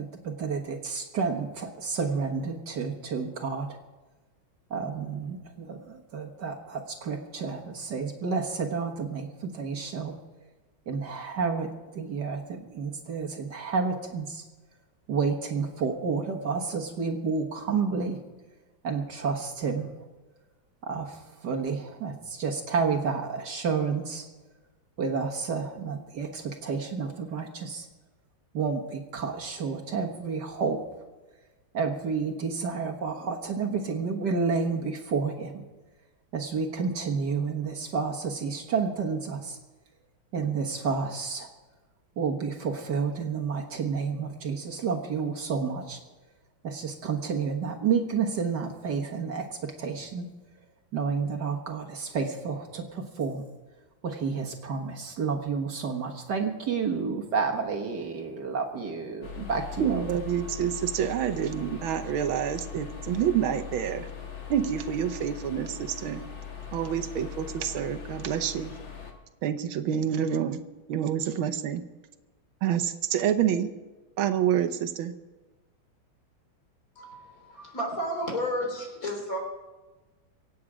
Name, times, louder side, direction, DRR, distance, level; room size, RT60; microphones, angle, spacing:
voice 1, 0.0-3.8 4.7-10.2 10.9-11.7 11.9-14.4 15.1-18.2 18.8-19.9 20.9-24.3 25.0-27.9 28.5-30.8 31.7-35.6 36.3-39.6 40.3-41.5 42.2-46.0 46.6-50.3 50.9-53.4 54.0-60.0, right 5 dB, 60° right, 2 dB, 1.9 m, -30 dB
On a platform at Stuttgart station, 59.2-69.1, left 8 dB, 70° left, 2.3 m, -40 dB
voice 2, 59.8-64.1 64.5-66.2 66.7-68.7 69.4-70.6 70.9-71.8 72.6-73.7 74.2-75.1, right 9 dB, 80° right, 8 dB, 1.6 m, -27 dB
voice 3, 77.0-79.4, equal, 40° left, 1 dB, 3.8 m, -32 dB
25.0 x 8.6 x 5.0 m, 1.2 s
omnidirectional pair, 2.2 m